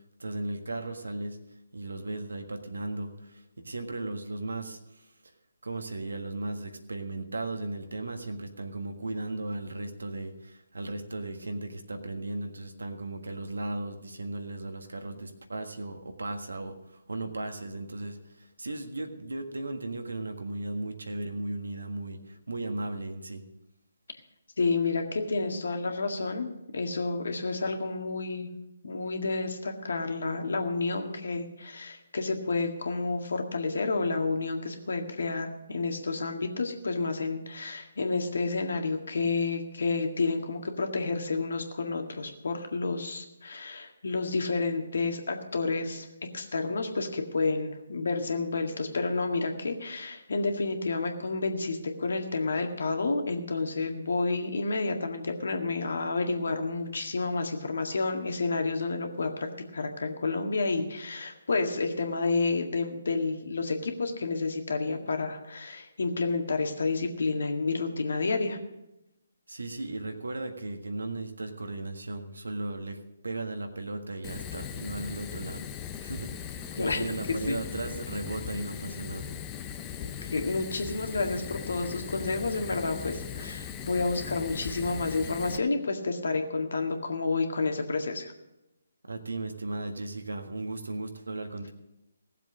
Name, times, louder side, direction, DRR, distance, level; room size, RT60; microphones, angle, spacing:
voice 1, 0.2-1.4 1.7-5.1 5.6-23.4 69.5-75.6 76.0-79.3 89.0-91.7, right 2 dB, 75° right, 5 dB, 1.7 m, -36 dB
voice 2, 24.6-28.5 28.8-68.6 76.8-77.0 77.4-77.6 80.0-88.3, left 3 dB, 65° left, 4 dB, 1.9 m, -30 dB
Fire, 74.2-85.6, left 8 dB, 20° left, 0.8 m, -39 dB
17.5 x 7.5 x 6.3 m, 0.92 s
figure-of-eight pair, 145°, 0 cm